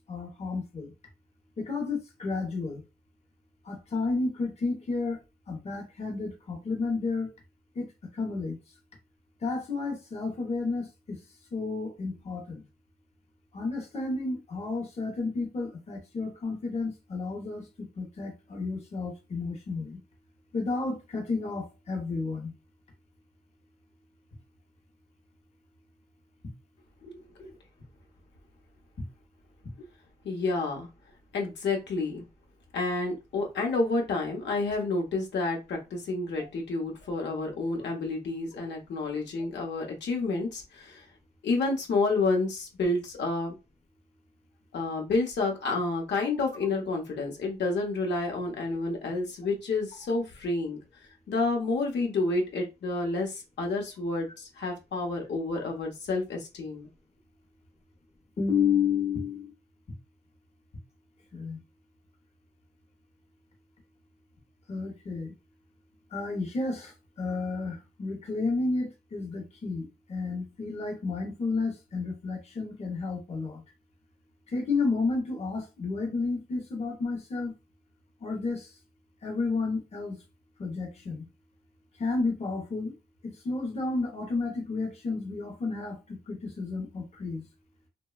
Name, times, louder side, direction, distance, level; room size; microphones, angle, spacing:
voice 1, 0.1-0.9 1.6-2.8 3.6-5.2 5.5-7.3 7.7-7.9 8.1-8.6 9.4-11.2 11.5-12.6 13.5-20.0 20.5-22.5 27.4-27.5 58.4-59.5 61.3-61.6 64.7-65.3 66.1-73.6 74.5-77.5 78.2-78.7 79.2-80.2 80.6-81.2 82.0-82.9 83.2-87.5, left 4 dB, 40° left, 0.8 m, -31 dB
voice 2, 30.2-30.9 31.3-32.2 32.7-41.0 41.4-43.5 44.7-50.8 51.3-56.9, left 3 dB, 85° left, 0.8 m, -29 dB
2.9 x 2.2 x 2.3 m
wide cardioid pair, 150°, 18 cm